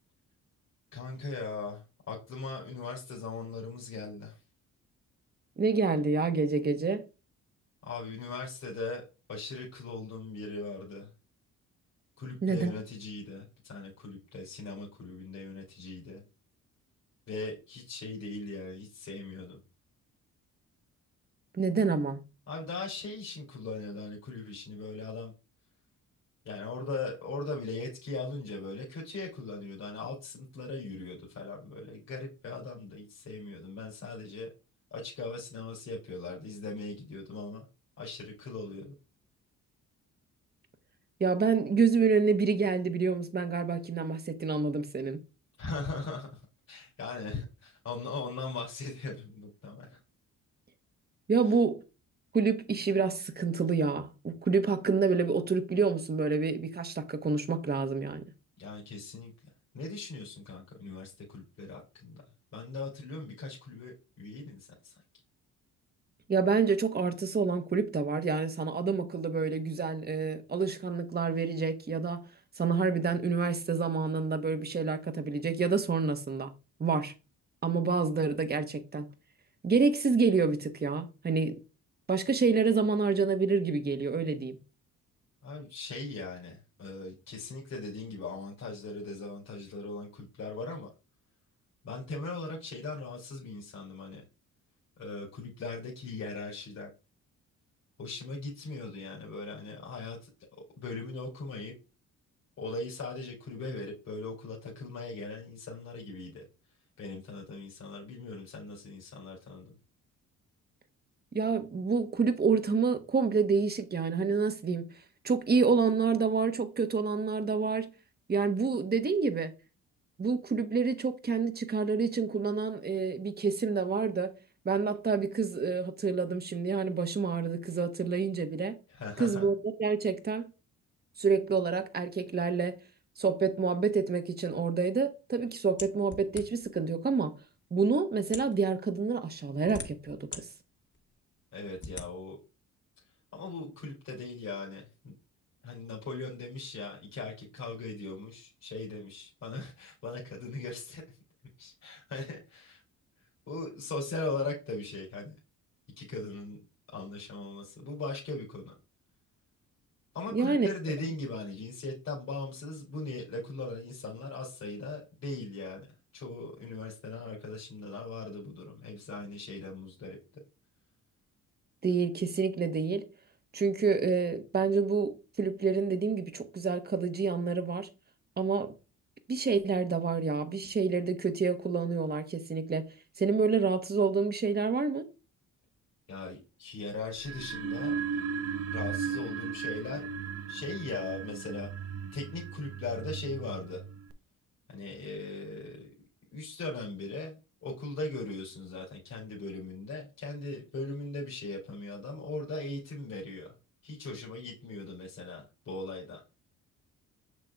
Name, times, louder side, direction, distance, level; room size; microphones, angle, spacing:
voice 1, 0.9-4.4 7.8-9.0 9.3-11.1 12.2-16.2 17.3-19.6 22.5-25.3 26.4-34.5 34.9-37.6 38.0-38.9 45.6-46.4 46.7-50.0 51.5-51.6 58.6-59.3 59.7-62.2 62.5-64.9 85.4-90.9 91.8-94.2 95.0-96.9 98.0-100.3 100.8-101.7 102.6-106.4 107.0-109.7 128.9-129.5 141.5-142.4 143.3-145.1 145.6-151.0 151.6-152.8 153.5-155.3 156.0-156.6 156.9-158.7 160.1-165.8 166.1-170.4 186.1-187.9 188.7-190.1 190.5-191.7 192.1-193.8 194.7-195.9 196.3-197.3 197.6-203.5 203.8-206.2, left 3 dB, 55° left, 2.9 m, -39 dB
voice 2, 5.6-7.0 12.4-12.7 21.5-22.2 41.2-45.2 51.3-51.8 52.3-58.2 66.3-72.3 72.6-76.5 76.8-77.1 77.6-79.1 79.6-81.6 82.1-84.6 111.3-115.0 115.2-117.9 118.3-119.5 120.2-124.3 124.6-128.8 129.2-130.5 131.2-132.7 133.2-137.4 137.7-140.5 160.3-160.7 171.8-173.1 173.5-177.9 178.4-178.7 179.3-185.1, right 5 dB, 30° right, 1.1 m, -28 dB
sound 1, 135.8-136.8 137.6-137.7 138.2-138.6 139.3-140.4 140.9-141.0 141.8-142.1, left 4 dB, 35° left, 1.4 m, -41 dB
sound 2, 187.2-194.1, right 6 dB, 50° right, 0.8 m, -36 dB
6.5 x 6.3 x 2.3 m
cardioid pair, 80°, 32 cm